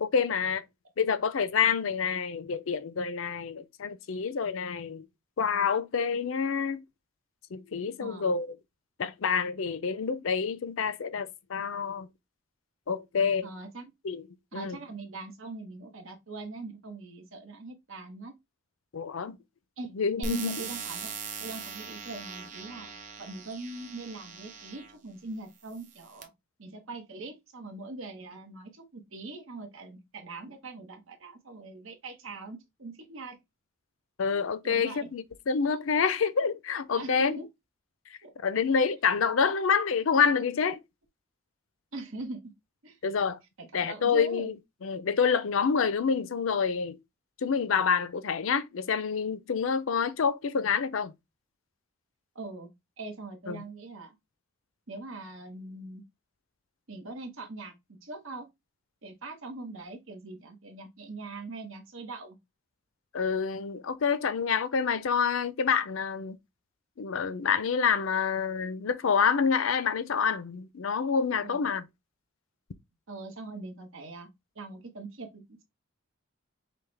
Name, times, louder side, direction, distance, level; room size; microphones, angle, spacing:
voice 1, 0.0-0.6 1.0-5.0 5.4-6.8 7.5-8.5 9.0-12.1 12.9-13.5 14.0-14.2 14.5-14.8 18.9-19.4 19.9-20.6 34.2-37.4 38.1-40.8 43.0-43.4 43.7-44.5 44.8-47.0 47.4-51.1 53.5-53.6 63.1-66.4 67.0-71.8, left 6 dB, 70° left, 0.5 m, -27 dB
voice 2, 8.0-8.3 13.4-13.9 14.5-18.3 19.8-21.1 21.4-22.9 23.2-26.3 26.6-33.4 34.6-35.1 36.9-37.5 38.2-38.6 41.9-42.5 42.8-43.0 43.6-44.5 52.3-52.7 53.0-54.2 54.9-56.0 56.9-58.5 59.0-62.4 71.4-71.8 73.1-74.3 74.5-75.6, right 3 dB, 70° right, 1.2 m, -42 dB
sound 1, 20.2-25.0 25.7-26.2, right 5 dB, 35° right, 0.7 m, -40 dB
5.7 x 2.2 x 3.2 m
head